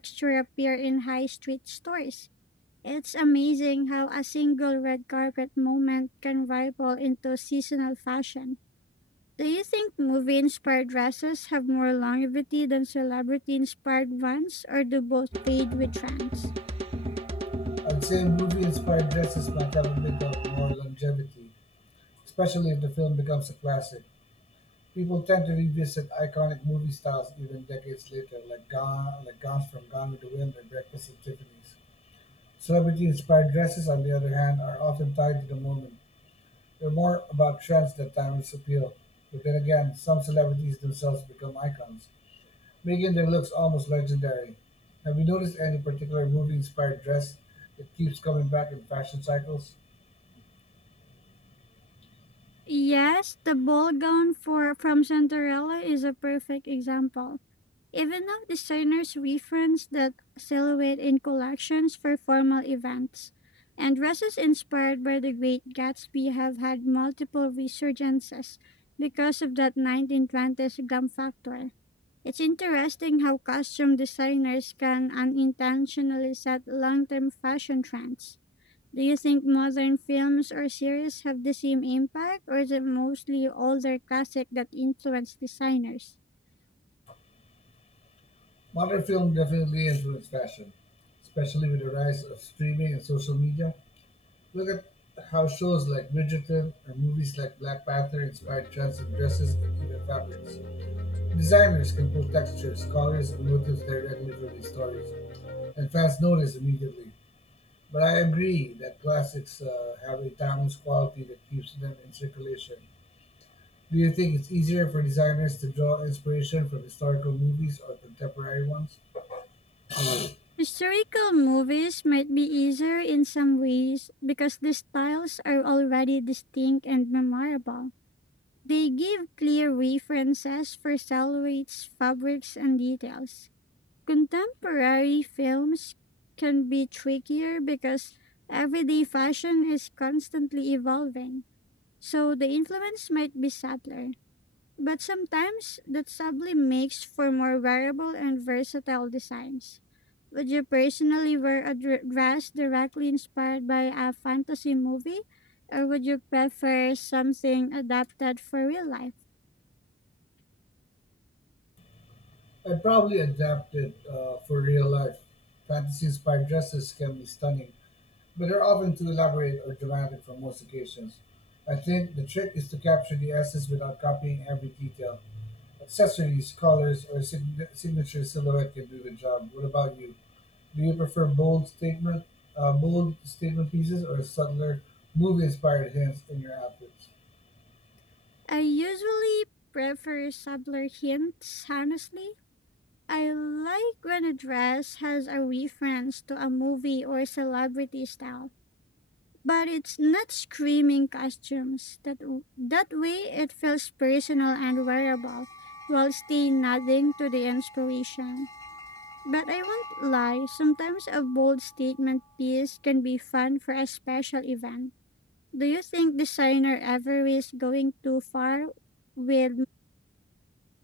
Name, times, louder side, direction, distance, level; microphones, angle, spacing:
voice 1, 0.0-2.3 2.8-8.6 9.4-16.5 52.7-57.4 57.9-63.3 63.8-68.6 69.0-71.7 72.3-78.3 78.9-86.1 120.6-127.9 128.6-133.4 134.1-135.9 136.4-138.1 138.5-141.4 142.0-144.1 144.8-149.8 150.3-155.2 155.7-159.1 188.5-189.4 189.7-192.3 193.1-198.5 199.4-205.5 205.9-208.5 209.2-214.9 215.5-218.7 219.2-219.6, left 1 dB, 75° left, 1.7 m, -27 dB
sound 1, 15.3-20.7, right 1 dB, 30° right, 1.7 m, -33 dB
voice 2, 17.8-21.5 22.4-24.0 24.9-31.7 32.6-36.0 36.8-38.9 39.3-42.0 42.8-44.5 45.0-49.7 88.7-90.7 91.4-93.8 94.5-94.9 95.2-100.6 101.3-105.1 105.8-107.1 107.9-112.8 113.9-118.9 119.1-119.5 119.9-120.4 162.6-165.2 165.7-167.7 168.4-171.2 171.7-175.5 175.8-180.2 180.7-182.2 182.6-184.8 185.1-186.9, left 1 dB, 35° left, 7.8 m, -27 dB
sound 2, 98.4-105.7, equal, 55° left, 5.0 m, -32 dB
sound 3, 204.1-212.7, left 1 dB, 20° left, 4.1 m, -46 dB
head